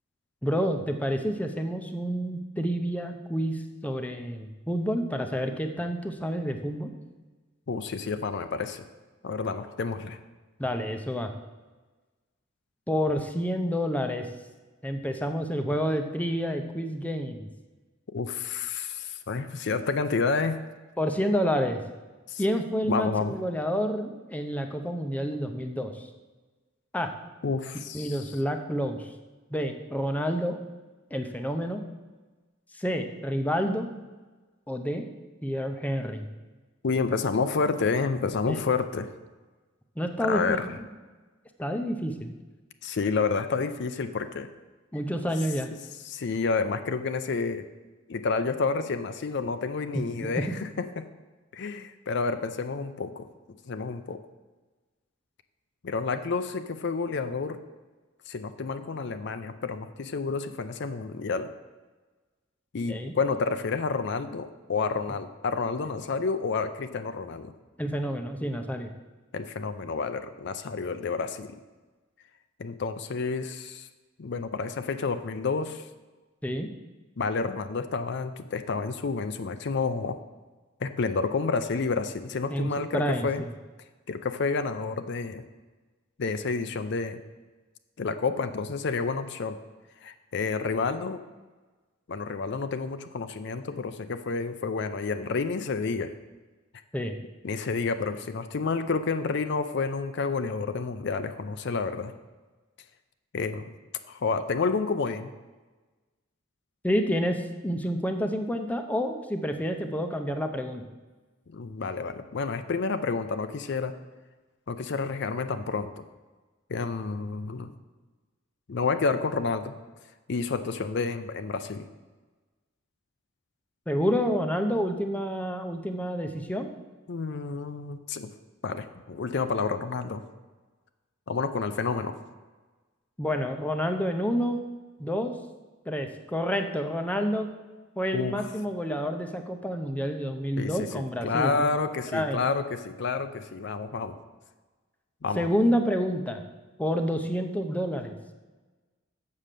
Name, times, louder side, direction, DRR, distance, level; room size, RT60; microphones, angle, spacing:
voice 1, 0.4-6.9 10.6-11.3 12.9-14.3 14.8-17.5 21.0-21.8 22.4-26.1 26.9-27.1 27.9-29.1 29.5-30.6 31.1-31.8 32.7-33.9 34.7-35.1 35.4-36.2 38.5-38.6 40.0-40.9 41.6-42.3 44.9-45.7 50.1-50.4 62.9-63.1 67.8-68.9 76.4-76.7 82.5-83.3 96.9-97.1 106.8-110.8 123.9-126.7 133.2-134.6 135.0-135.3 135.9-137.5 138.0-141.8 142.1-142.4 145.3-146.4 146.8-148.1, equal, 10° left, 5 dB, 0.6 m, -29 dB
voice 2, 7.7-8.8 9.2-10.2 18.1-20.6 22.3-22.4 22.9-23.3 27.4-28.2 36.8-39.1 40.2-40.8 42.8-44.5 46.0-47.6 48.1-51.0 51.5-53.3 53.7-54.2 55.8-57.6 58.3-61.5 62.7-67.5 69.3-71.5 72.6-73.9 74.2-75.8 77.2-80.2 80.8-83.4 84.1-85.4 86.2-87.2 88.0-89.6 90.0-91.2 92.1-96.1 97.4-102.1 103.3-103.7 104.1-105.3 111.5-113.9 114.7-116.0 116.7-117.7 118.7-119.8 120.3-121.8 127.1-128.3 128.6-130.2 131.3-132.2 138.1-138.5 140.6-144.2 145.2-145.5, left 4 dB, 60° left, 9 dB, 0.5 m, -29 dB
7.4 x 6.4 x 6.6 m, 1.3 s
head